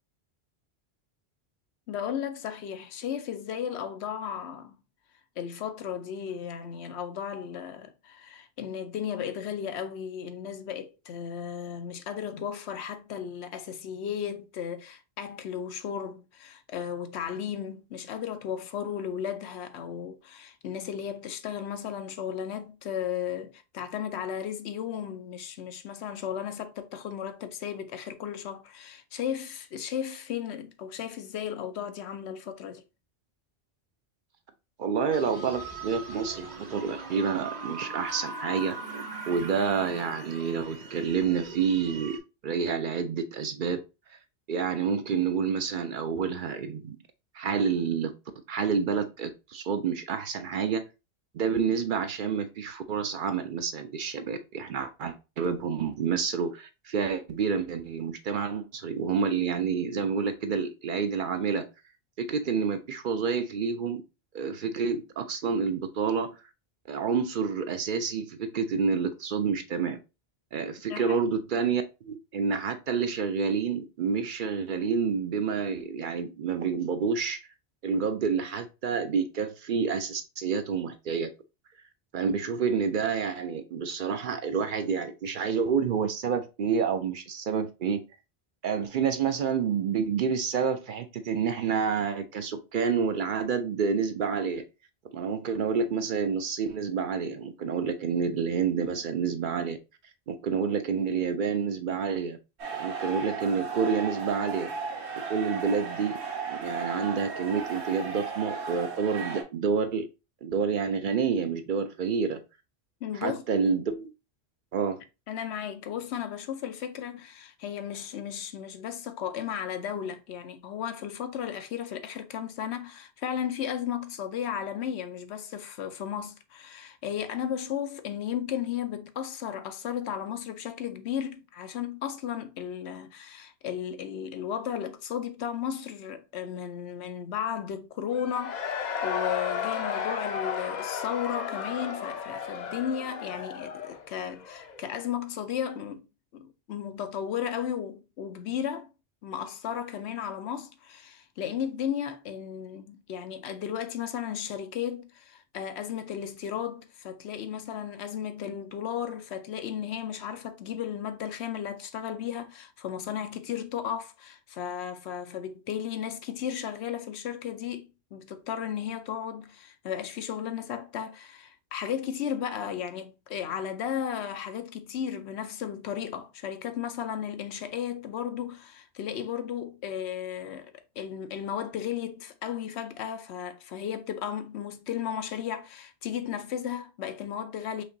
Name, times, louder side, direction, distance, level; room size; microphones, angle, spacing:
voice 1, 1.9-4.8 5.4-32.8 70.9-71.3 113.0-113.4 115.3-146.0 146.3-148.9 149.2-187.8, left 9 dB, 90° left, 0.9 m, -34 dB
voice 2, 34.8-42.2 42.4-43.8 44.5-47.0 47.3-48.1 48.5-50.9 51.3-61.6 62.2-64.0 64.3-66.4 66.9-70.0 70.5-77.4 77.8-81.3 82.1-88.0 88.6-94.6 95.1-99.8 100.3-102.4 102.8-104.7 105.2-106.2 106.5-110.1 110.4-112.4 113.1-114.1 114.7-115.0, right 6 dB, 60° right, 0.6 m, -28 dB
sound 1, 35.1-42.2, right 3 dB, 40° right, 1.0 m, -40 dB
sound 2, 102.6-109.4, right 5 dB, 80° right, 1.3 m, -35 dB
Cheering / Crowd, 138.1-144.8, left 7 dB, 50° left, 0.6 m, -33 dB
5.1 x 2.9 x 2.6 m
omnidirectional pair, 1.1 m